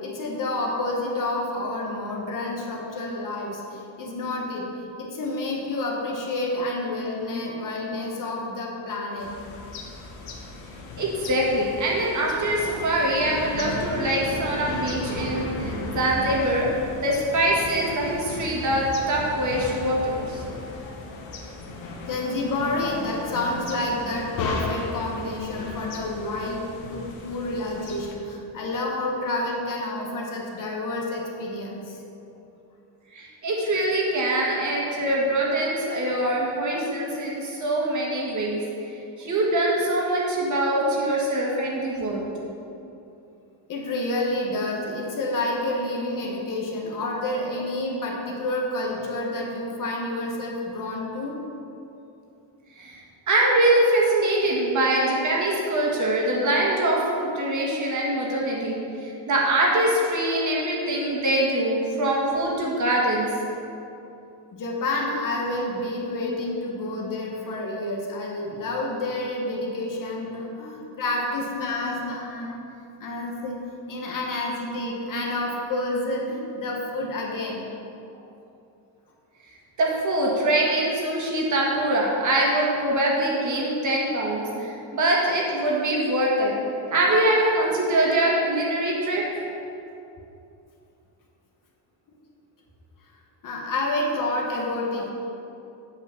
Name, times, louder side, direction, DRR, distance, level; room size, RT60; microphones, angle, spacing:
voice 1, 0.0-9.3 19.0-19.1 20.5-21.3 22.1-32.1 35.2-35.3 43.7-51.4 64.5-72.6 73.0-73.6 73.9-77.7 93.4-95.1, left 2 dB, 45° left, -1 dB, 1.3 m, -29 dB
sound 1, 9.2-28.1, left 2 dB, 85° left, 1.4 m, -35 dB
voice 2, 11.0-16.7 17.0-20.4 33.1-38.6 39.2-42.3 52.8-53.0 53.3-63.3 79.8-86.5 86.9-89.2, right 1 dB, 40° right, -3 dB, 1.7 m, -23 dB
8.6 x 5.1 x 7.0 m, 2.8 s
cardioid pair, 175°, 45 cm